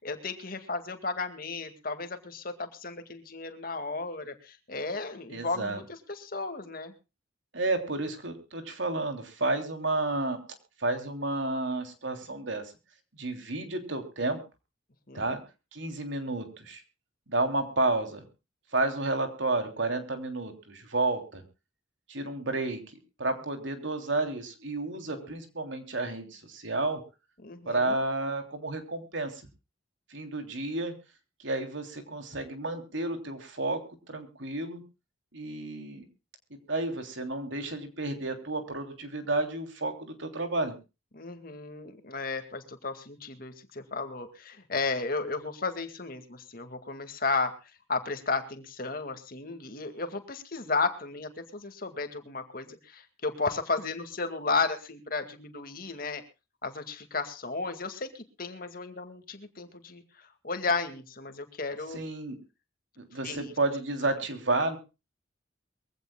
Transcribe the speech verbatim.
eu tenho que refazer o pagamento, talvez a pessoa está precisando daquele dinheiro na hora. É, envolve Exato. muitas pessoas, né. É, por isso que eu tô te falando, faz uma faz uma situação dessa, divide o teu tempo, Uhum, tá, quinze minutos, dá uma pausa, faz o relatório, quarenta minutos, volta, tira um break, para poder dosar isso, e usa principalmente a rede social uhum. pra como recompensa. Fim do dia, que aí você consegue manter o teu foco tranquilo, e e tá aí, você não deixa de perder a tua produtividade e o foco do teu trabalho. Uhum. É, faz total sentido isso que você falou. É, eu eu vou fazer isso mesmo, assim, eu vou começar a prestar atenção, assim, e eu vou pesquisar também, até se você souber de alguma coisa que eu possa fazer no celular, assim, para diminuir, né, as notificações. Eu sei que tem, mas eu ainda não tive tempo de olhar isso, mas eu quero Sim, ver você isso, pode assim. desativar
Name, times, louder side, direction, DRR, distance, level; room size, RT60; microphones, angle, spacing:
voice 1, 0.0-6.9 15.1-15.4 24.9-25.3 27.4-28.0 41.1-47.5 47.9-56.2 56.6-62.0 63.2-63.5, left 4 dB, 45° left, 7 dB, 2.1 m, -34 dB
voice 2, 5.3-5.8 7.5-10.4 10.8-12.7 13.2-14.4 15.1-15.4 15.7-16.8 17.3-18.2 18.7-21.4 22.1-22.8 23.2-27.0 27.6-29.4 30.1-30.9 31.4-33.8 34.1-34.8 35.3-36.0 36.5-40.7 61.9-62.4 63.0-64.8, right 2 dB, 70° right, 6 dB, 3.2 m, -31 dB
23.0 x 16.5 x 2.3 m, 0.30 s
head